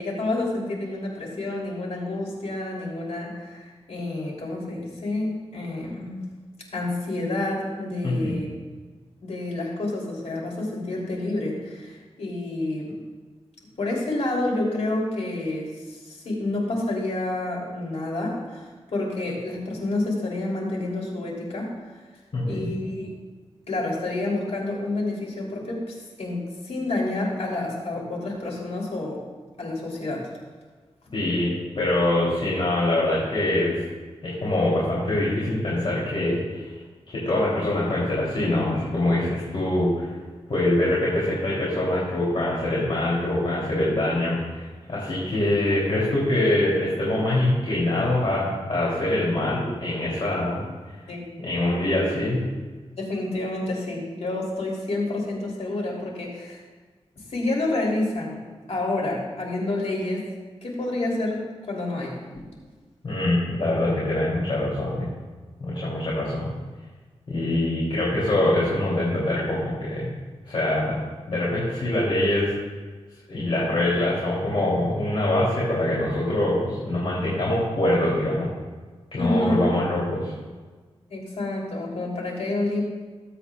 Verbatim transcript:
Ya no vas a sentir ninguna presión, ninguna angustia, ninguna, eh, ¿cómo se dice? Em, ansiedad Ujú. de, de las cosas, o sea, vas a sentirte libre. Y por ese lado yo creo que sí, no pasaría nada, porque las personas estarían manteniendo su ética Ujú. y, claro, estarían buscando un beneficio propio, pues, en- sin dañar a las a otras personas o a la sociedad. Sí, pero sí, no, la verdad es que es, es como bastante difícil pensar que, que todas las personas pueden ser así, ¿no? Así como dices tú, pues de repente sé que hay personas que buscan hacer el mal, que buscan hacer el daño. Así que, ¿crees tú que estemos más inclinados a, a hacer el mal en esa, Sí, en un día así? definitivamente sí. Yo estoy cien por ciento segura, porque si ya lo realizan ahora, habiendo leyes, ¿qué podría hacer cuando no hay? Mm, la verdad es que tienes mucha razón, ¿eh? Mucha, mucha razón. Y creo que eso, eso nos da a entender como que, o sea, de repente sí las leyes y las reglas son como una base para que nosotros nos mantengamos cuerdos, digamos, que no nos Ujú, volvamos locos. exacto, como para que haya un límite.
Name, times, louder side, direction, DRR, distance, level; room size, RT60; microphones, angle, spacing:
voice 1, 0.0-6.2 6.7-8.5 9.2-13.0 13.8-21.7 22.4-23.1 23.7-29.2 29.6-30.3 31.1-31.2 51.1-51.2 53.0-56.6 57.3-58.4 58.7-60.2 60.6-62.2 79.2-79.7 81.1-82.8, left 2 dB, 80° left, -2 dB, 3.2 m, -29 dB
voice 2, 8.0-8.4 22.3-22.7 31.1-33.8 34.2-36.7 37.2-40.1 40.5-50.6 51.4-52.4 63.0-65.1 65.6-66.5 67.3-70.1 70.4-71.0 71.3-72.5 73.3-78.5 79.1-80.3, left 1 dB, 55° left, -6 dB, 3.2 m, -24 dB
20.0 x 8.1 x 2.4 m, 1.4 s
wide cardioid pair, 85°, 11 cm